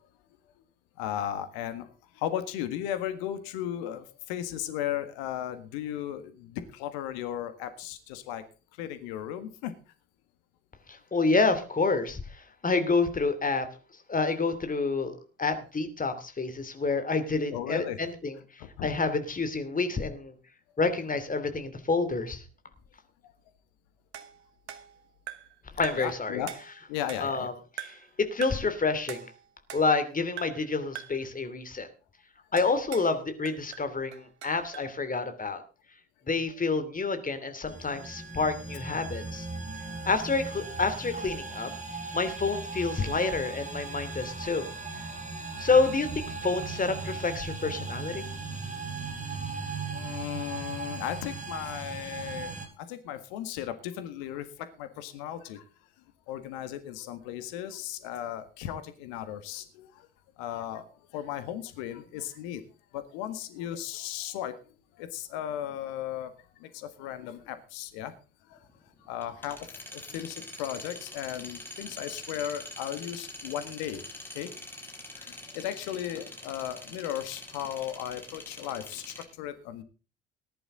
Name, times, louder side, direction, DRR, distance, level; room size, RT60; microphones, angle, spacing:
voice 1, 1.0-8.4 8.8-9.7 17.5-18.0 18.6-18.9 25.9-26.5 26.9-27.5 49.9-55.6 56.3-60.1 60.4-62.6 62.9-64.5 65.0-66.3 66.6-68.1 68.5-68.7 69.0-74.1 74.3-74.5 75.1-79.8, left 11 dB, 65° left, 10 dB, 1.7 m, -36 dB
voice 2, 10.9-13.7 14.1-18.4 18.8-20.3 20.8-22.4 25.8-26.4 27.2-27.5 27.8-29.3 29.7-31.9 32.5-35.6 36.3-39.4 40.1-41.7 42.1-44.7 45.6-48.3, left 4 dB, 25° left, 8 dB, 2.8 m, -28 dB
sound 1, 24.1-25.6 25.8-26.2 26.5-27.4 27.8-28.1 28.4-28.7 29.1-30.1 30.4-30.7 31.0-31.3 32.6-33.2 33.5-34.9, right 10 dB, 75° right, 1.3 m, -43 dB
sound 2, 37.7-52.7, right 3 dB, 20° right, 5.1 m, -37 dB
sound 3, 68.9-79.2, left 1 dB, 5° left, 5.9 m, -44 dB
19.0 x 11.0 x 3.8 m, 0.35 s
figure-of-eight pair, 50°, 33 cm